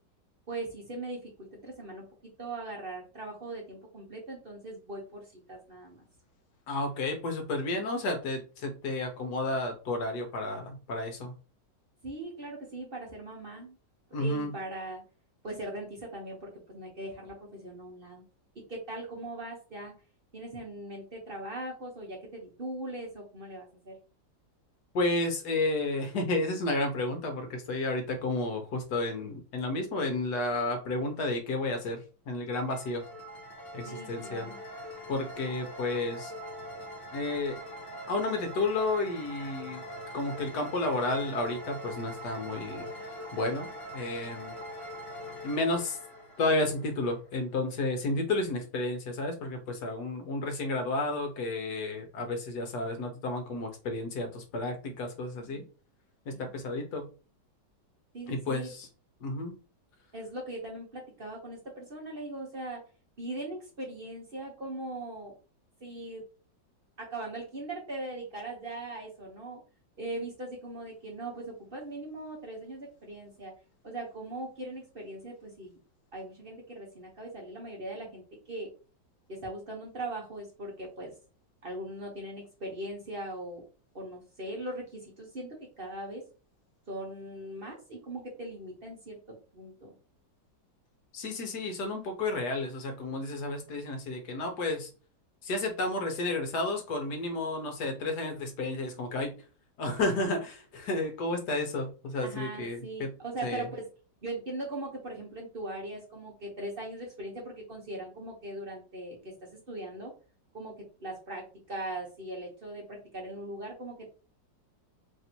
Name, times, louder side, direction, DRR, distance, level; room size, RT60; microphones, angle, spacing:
voice 1, 0.5-2.0 2.4-6.0 12.0-13.7 14.2-15.0 15.4-18.2 18.7-19.9 20.3-24.0 33.8-34.6 55.4-55.6 56.3-56.5 58.1-58.7 60.1-62.8 63.2-65.3 65.8-66.2 67.0-69.6 70.0-73.5 73.8-75.8 76.1-78.7 79.3-81.1 81.6-83.6 83.9-86.2 86.9-89.9 102.2-103.9 104.2-109.2 109.4-110.1 110.5-110.7 111.0-114.0, right 2 dB, 40° right, -1 dB, 1.0 m, -40 dB
voice 2, 6.7-11.3 14.1-14.5 24.9-33.0 33.7-34.5 35.1-36.3 37.1-37.6 38.1-39.8 40.1-42.9 43.3-44.6 45.4-46.0 46.4-55.6 56.3-57.1 58.3-58.9 59.2-59.5 91.1-94.9 95.4-99.3 99.8-103.1 103.4-103.6, left 2 dB, 65° left, 4 dB, 1.5 m, -32 dB
sound 1, 32.5-47.3, equal, 35° left, 1.4 m, -43 dB
3.4 x 2.6 x 4.3 m, 0.35 s
omnidirectional pair, 2.0 m